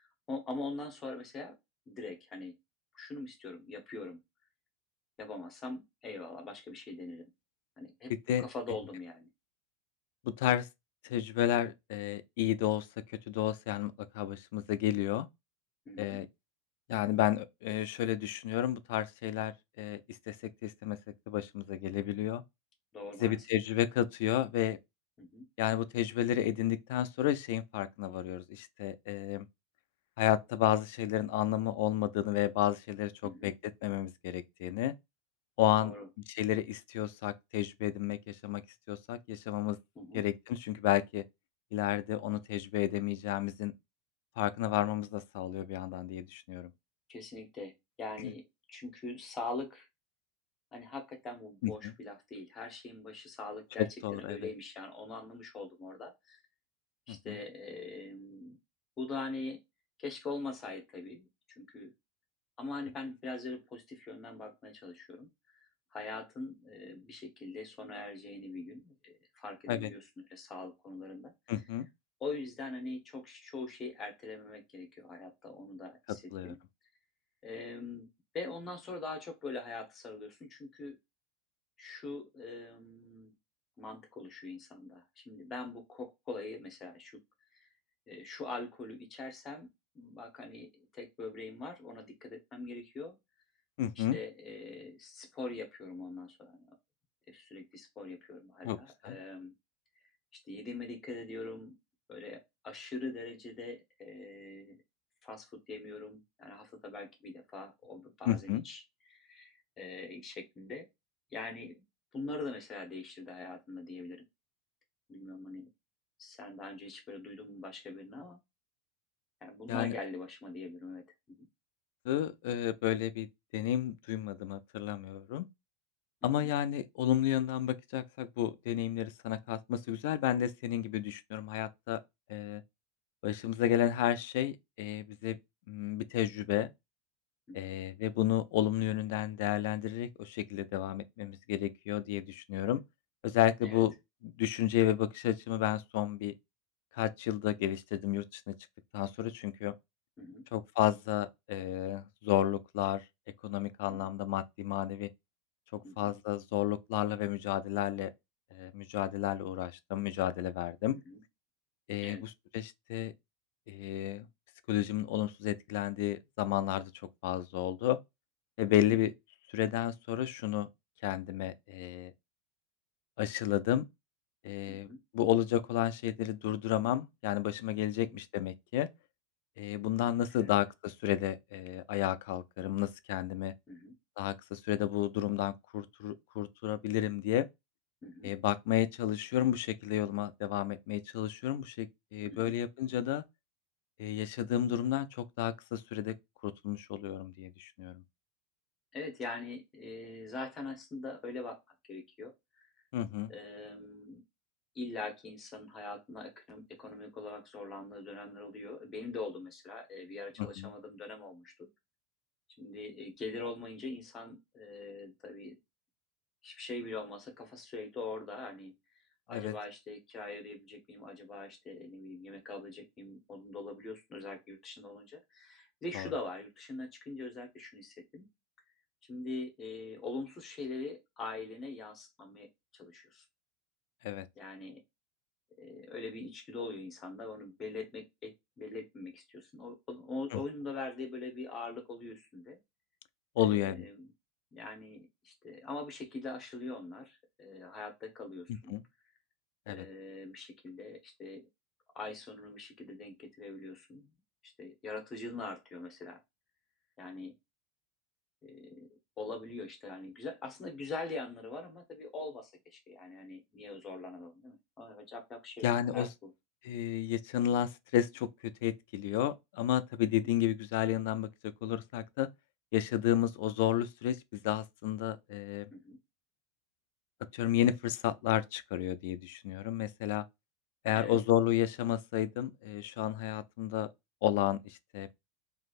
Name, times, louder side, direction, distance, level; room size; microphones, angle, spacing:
voice 1, 0.0-1.5 1.9-2.5 2.9-4.2 5.2-7.3 7.8-8.1 8.4-9.3 15.9-16.2 22.9-23.4 25.2-25.4 33.2-33.5 35.8-36.1 40.0-40.2 47.1-47.7 48.0-48.4 48.7-49.9 50.7-56.4 57.1-58.6 59.0-59.6 60.0-61.9 62.6-65.6 65.9-70.0 70.3-71.3 72.2-76.6 77.4-78.1 78.3-80.9 81.8-83.3 83.8-87.2 87.5-87.7 88.1-89.7 89.9-93.1 94.0-96.8 97.3-99.5 100.3-101.8 102.1-104.8 105.2-110.9 111.3-111.8 112.1-114.2 115.1-115.7 116.2-118.4 119.4-121.0 121.4-121.5 137.5-137.8 143.6-143.8 150.2-150.4 153.9-154.1 155.8-156.1 160.9-161.2 162.0-162.2 174.7-175.0 180.4-180.5 183.7-183.9 188.0-188.3 192.2-192.5 198.9-201.6 201.9-202.7 203.3-204.2 204.7-211.7 212.6-215.5 216.4-218.7 219.3-228.2 229.1-232.5 232.7-233.2 234.4-234.8 235.6-242.6 243.4-244.1 244.5-248.7 249.7-251.5 251.9-254.1 254.4-256.2 257.0-257.3 258.4-258.9 259.2-265.7 265.9-266.3 270.2-270.3 275.7-276.0 280.9-281.2, left 3 dB, 30° left, 1.0 m, -43 dB
voice 2, 10.2-10.7 11.0-15.3 16.0-16.3 16.9-20.0 20.3-21.0 21.3-22.4 23.2-24.8 25.6-29.5 30.2-34.9 35.6-35.9 36.3-38.6 38.9-39.8 40.1-41.3 41.7-43.7 44.4-46.7 48.2-48.3 51.6-51.9 53.8-54.5 57.1-57.4 69.7-69.9 71.5-71.9 76.3-76.5 93.8-94.2 98.6-98.8 99.0-99.2 108.3-108.6 119.7-119.9 122.0-123.3 123.5-125.5 126.2-132.0 132.3-132.6 133.2-135.4 135.7-136.7 137.5-142.8 143.2-143.9 144.2-146.3 146.9-148.5 148.9-149.7 150.5-153.0 153.4-155.1 155.7-158.1 158.5-161.0 161.9-163.1 163.7-164.3 164.7-166.9 167.2-168.0 168.6-169.1 169.5-170.7 171.0-172.1 173.2-173.8 174.4-174.9 175.1-178.9 179.6-183.5 184.2-187.5 188.2-193.2 194.0-196.1 196.4-198.0 202.9-203.3 210.4-210.7 219.3-219.5 225.9-226.1 234.0-234.3 240.3-240.4 243.4-243.8 248.7-248.8 249.7-249.9 265.6-266.1 266.6-272.3 272.7-275.7 277.3-280.2 280.8-283.9 284.2-285.1, left 13 dB, 70° left, 0.3 m, -32 dB
3.1 x 2.6 x 2.4 m
supercardioid pair, 135°, 0 cm